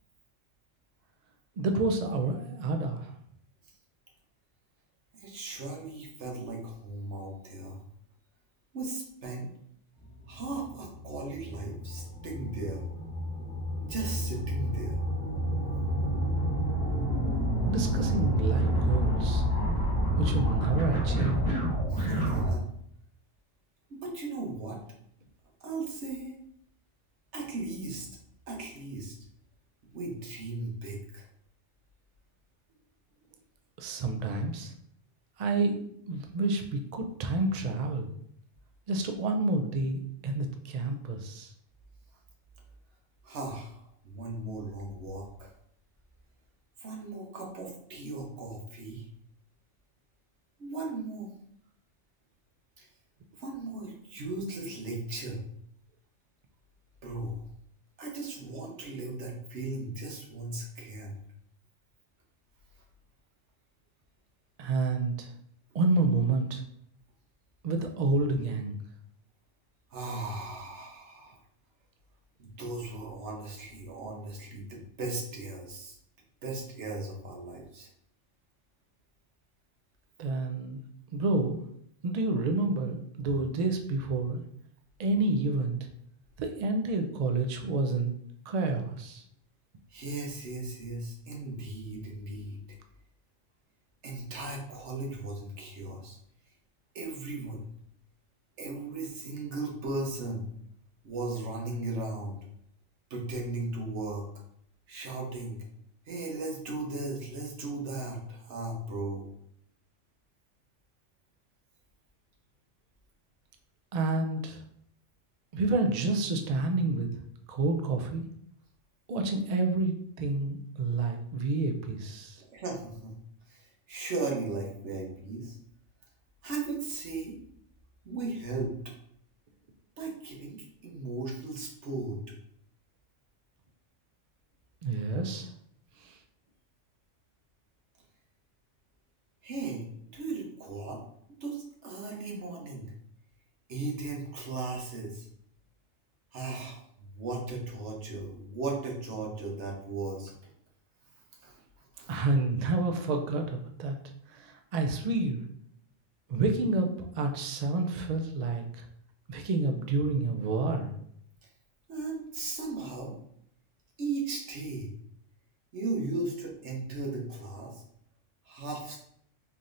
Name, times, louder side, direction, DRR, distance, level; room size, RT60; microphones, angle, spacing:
voice 1, 1.6-3.1 17.6-19.4 20.2-21.6 33.8-34.7 35.4-35.8 36.1-38.1 38.9-41.5 64.6-65.3 65.7-66.6 67.6-68.7 80.2-80.8 81.1-81.6 82.0-84.4 85.0-85.8 86.4-88.1 88.5-89.2 113.9-114.6 115.5-117.1 117.5-118.2 119.1-122.4 134.8-135.5 136.0-136.2 152.1-153.9 154.3-155.4 156.3-158.8 159.3-160.9, right 3 dB, 80° right, 4 dB, 0.3 m, -29 dB
voice 2, 5.1-7.8 8.7-9.5 10.3-12.9 13.8-15.0 21.9-22.7 23.9-24.8 25.6-26.3 27.3-28.1 28.5-29.2 29.9-31.3 43.2-45.5 46.8-49.1 50.6-51.3 52.8-52.9 53.4-55.4 57.0-57.4 58.0-61.2 69.9-71.4 72.4-76.0 76.4-77.9 89.9-92.6 94.0-96.2 96.9-97.7 98.6-100.5 101.0-102.4 103.1-104.2 104.9-105.6 106.0-109.3 122.4-123.2 123.5-125.6 126.4-127.4 128.0-128.8 130.0-132.2 139.4-139.9 140.1-141.0 141.4-142.9 143.7-145.3 146.3-150.3 151.4-151.6 152.0-152.2 161.9-163.2 164.0-164.9 165.7-167.8 168.4-169.0, right 3 dB, 65° right, -1 dB, 1.2 m, -37 dB
sound 1, 10.0-22.5, equal, 20° left, 1.2 m, -29 dB
4.1 x 3.5 x 2.5 m, 0.68 s
omnidirectional pair, 1.3 m